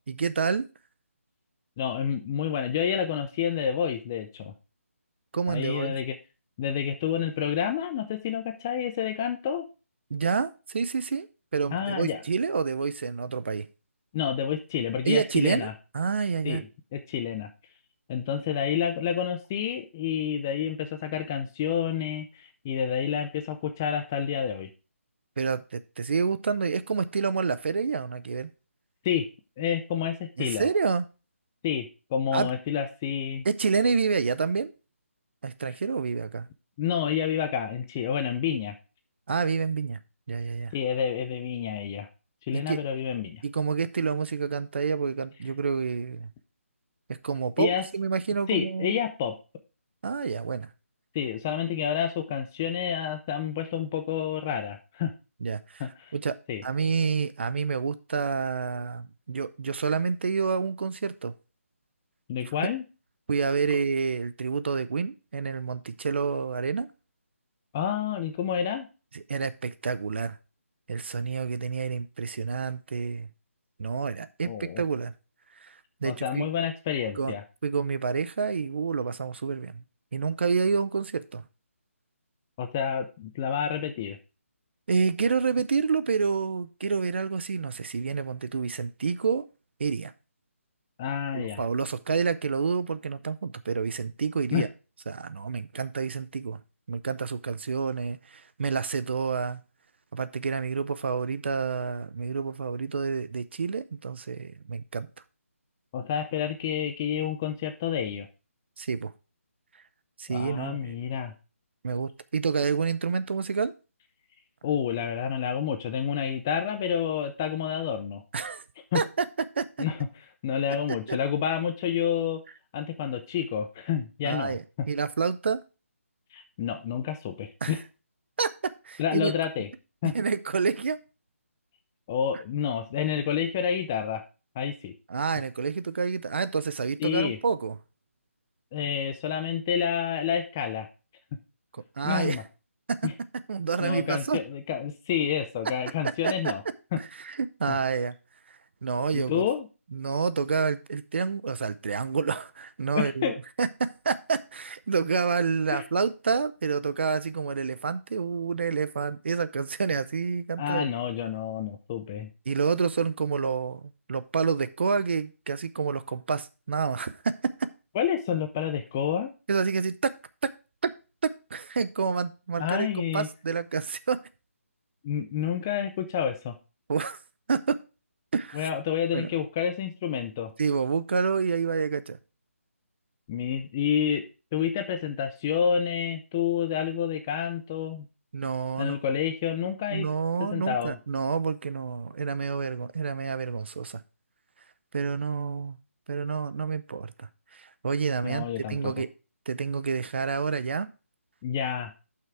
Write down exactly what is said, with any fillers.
¿Y qué tal? No, es muy buena. Yo ella la conocí en The Voice, de hecho. ¿Cómo en The Ahí Voice? desde que, desde que estuvo en el programa, no sé si lo cacháis, ese de canto. ¿Ya? Sí, sí, sí. ¿Pero The Ah, Voice ya. Chile o The Voice en otro país? No, The Voice Chile, porque ella ¿Ella es es chilena? chilena. Ah, ya, ya. Sí, es chilena. Entonces de ahí la, la conocí y de ahí empezó a sacar canciones y desde ahí la empiezo a escuchar hasta el día de hoy. Pero te, te sigue gustando y es como estilo Mon Laferte ya, ¿o no hay que ver? Sí, es como ese ¿En estilo. serio? Sí, como Ah, estilo así. ¿es chilena y vive allá también? ¿Extranjero o vive acá? No, ella vive acá, en Chile, bueno, en Viña. Ah, vive en Viña. Ya, ya, ya. Sí, es de, es de Viña ella. ¿Y Chilena, qué? pero vive en Viña. ¿Y como qué estilo de música canta ella? Porque can- yo creo que es como pop, Ella sí es, me imagino sí, como. ella es pop. Ah, ya, buena. Sí, solamente que ahora sus canciones ah, se han puesto un poco raras. Ya. Escucha, a Sí. mí, a mí me gusta. Yo, yo solamente he ido a un concierto. ¿De Fui, cuál? fui a ver eh, el tributo de Queen en el Monticello Arena. Ah, ¿y cómo era? Sí, era espectacular. El sonido que tenía era impresionante. No, era Oh, espectacular. De o hecho, sea, muy fui, buena fui con, experiencia. fui con mi pareja y uh, lo pasamos súper bien. Y nunca había ido a un concierto. O sea, la va a repetir. Eh, quiero repetirlo, pero quiero ver algo así. No sé si viene Ponte tú Vicentico, iría. Ah, Los ya. fabulosos Cadillacs, que lo dudo porque no están juntos, pero Vicentico iría. O sea, no, me encanta Vicentico. Me encantan sus canciones, me las sé todas. Aparte que era mi grupo favorita, mi grupo favorito de, de Chile, entonces me encanta. O sea, esperar que, que llegue un concierto de ellos. Sí, pues. Sí, Ah, no, me, mira. me gusta. ¿Y toca algún instrumento musical? Uh, la verdad no le hago mucho. Tengo una guitarra, pero está como de adorno. No, no le hago mucho. La ocupaba mucho yo antes cuando chico. Ya Ah, no. ya. ¿Y la flauta? No, nunca supe. La- ¿Y en lo el, co- traté. en el colegio? O no, en el colegio era guitarra. Ahí sí. Ah, en el colegio tocaba guitarra. Ah, entonces sabéis tocar un Y poco. eh, solamente la, la escala. Co- Ah, Nada ya. más. Un do, re, mi, No, fa, sol. canciones. Sí, eso. ca- canciones no. Ah, ya. No, ¿Y yo co- tú? no tocaba el, el triángulo, o sea, el triángulo, no, el, tocaba la flauta, pero tocaba así como el elefante, un elefante, esas canciones así cantaba. Ah, no, yo no, no supe. Y los otros son como los, los palos de escoba, que, que así como los compás, nada más. ¿Cuáles son los palos de escoba? Es así que así, tac, tac, tac, tac, es como man- marcar el Ay, compás de las canciones. n- nunca he escuchado eso. Voy a- te voy a tener Bueno, que buscar ese instrumento. sí, vos búscalo y ahí vaya a cachar. Mi- ¿y tuviste presentaciones tú de algo de canto No, en el no, colegio? Nunca he no, nunca, presentado. no, porque no, era medio vergo, era media vergonzosa. Pero no, pero no, no me importa. Oye, No, Damián, yo te tengo tampoco. que, te tengo que dejar ahora ya. Ya,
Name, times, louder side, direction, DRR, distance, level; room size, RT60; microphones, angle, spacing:
voice 1, 0.1-0.7 5.3-5.9 10.1-11.3 11.5-13.7 15.1-15.7 15.9-16.6 25.4-28.5 30.4-31.1 32.3-32.5 33.4-34.7 35.4-36.5 39.3-40.0 40.3-40.7 42.5-42.8 43.4-46.3 47.2-49.0 50.0-50.7 55.4-55.9 56.1-56.3 56.6-61.3 63.3-66.9 69.1-70.4 70.9-73.3 73.8-75.1 75.6-75.7 76.0-76.5 77.2-77.3 77.6-79.8 80.1-81.4 84.9-89.4 89.8-90.1 91.3-94.7 95.1-96.6 96.9-99.6 100.1-105.1 108.8-109.1 110.2-110.9 111.8-113.7 118.3-118.6 118.9-119.2 119.6-119.9 120.9-121.2 124.2-125.6 127.6-127.8 128.4-128.5 128.8-129.3 130.1-131.0 135.1-137.7 142.0-142.4 142.9-143.0 143.5-144.4 146.2-146.5 147.0-148.1 148.8-149.4 149.9-153.3 153.6-160.9 162.5-167.7 169.5-170.1 170.8-170.9 171.2-174.2 176.9-177.2 177.5-177.8 178.3-178.7 179.1-179.3 180.6-182.2 188.3-189.0 189.9-194.0 194.9-195.8 196.1-199.1 199.5-200.9, right 5 dB, 50° right, 14 dB, 0.6 m, -28 dB
voice 2, 1.8-4.5 5.5-6.1 6.6-9.7 11.7-12.2 14.1-15.7 16.4-16.7 16.9-17.5 18.1-24.7 29.0-29.3 29.6-30.7 31.6-33.4 36.8-38.7 40.7-42.1 42.5-43.4 47.6-47.8 48.5-49.3 51.1-55.1 55.8-56.1 56.5-56.6 62.3-62.8 67.7-68.9 74.5-74.8 76.0-77.4 82.6-84.2 91.0-91.6 94.5-94.7 105.9-108.3 110.3-111.3 114.6-118.2 118.9-119.0 119.8-120.1 120.4-122.4 122.7-124.6 126.3-127.8 129.0-129.7 130.0-130.1 132.1-134.2 134.6-134.9 137.0-137.4 138.7-140.9 142.0-142.4 143.0-143.1 143.8-146.6 146.9-147.0 147.7-147.8 149.1-149.7 152.9-153.4 155.7-155.8 160.6-162.3 168.0-169.3 172.6-173.3 175.0-176.6 178.5-180.5 183.3-184.2 184.5-188.1 188.8-190.1 190.4-191.0 198.2-198.9 201.4-201.9, left 8 dB, 15° left, 8 dB, 0.3 m, -29 dB
7.7 x 5.8 x 4.8 m, 0.32 s
hypercardioid pair, 165°, 8 cm